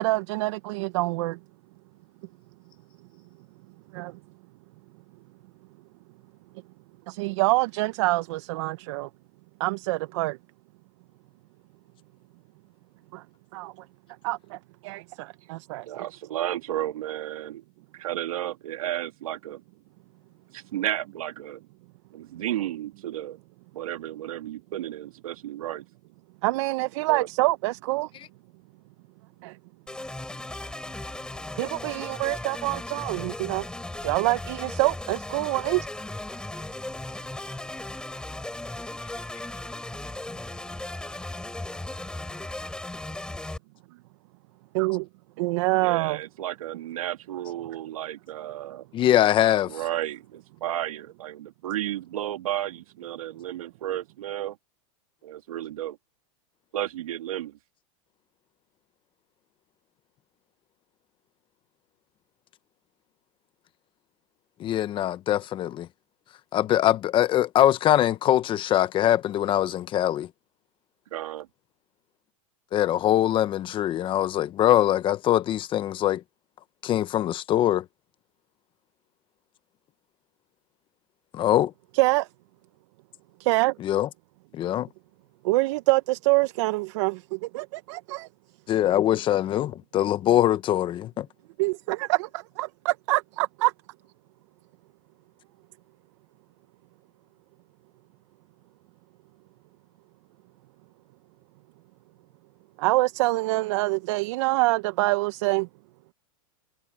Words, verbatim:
up genetically, it don't work. See, y'all Gentiles with cilantro. I'm set apart. Sorry, that's right. Nah, cilantro, man. Cut it up. It adds like a snap, like a zing to the whatever whatever you put it in, especially rice. I mean, if you like soap, that's cool. People be eating weird stuff on the phone, you know. Y'all like eating soap, that's cool. Right? Mm, No. Yeah, it's like a natural, like, uh, Yeah, I have. right, it's fire. Like when the breeze blow by, you smell that lemon fresh smell. That's really dope. Plus, you get lemons. Yeah, nah, definitely. I be, I, be- I, I was kind of in culture shock. It happened when I was in Cali. Gone. They had a whole lemon tree, and I was like, bro, like I thought these things like came from the store. No, Cat, cat, yo, yo. where you thought the stores got them from? Yeah, I wish I knew. The laboratory. I was telling them the other day, you know how the Bible say,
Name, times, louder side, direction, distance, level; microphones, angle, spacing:
voice 1, 0.0-1.4 3.9-4.2 7.1-9.1 9.6-10.4 13.1-13.2 13.5-13.8 14.2-16.0 26.4-28.1 29.4-29.6 31.6-33.7 34.0-35.9 44.7-45.1 45.4-46.2 81.9-82.3 83.4-83.8 85.4-88.3 91.6-93.7 102.8-105.7, right 21 dB, 55° right, 0.8 m, -26 dB
voice 2, 15.9-17.6 17.9-19.6 20.5-21.6 22.1-23.4 23.7-25.8 27.1-27.3 45.8-48.9 49.7-54.6 55.2-56.0 56.7-57.6 71.1-71.5, right 13 dB, 80° right, 2.4 m, -33 dB
sound 1, 29.9-43.6, left 2 dB, 5° left, 5.8 m, -37 dB
voice 3, 48.9-49.7 64.6-65.9 66.5-70.3 72.7-76.2 76.8-77.8 81.3-81.7 83.8-84.1 84.5-84.9 88.7-91.3, left 12 dB, 30° left, 1.1 m, -22 dB
supercardioid pair, 135°, 18 cm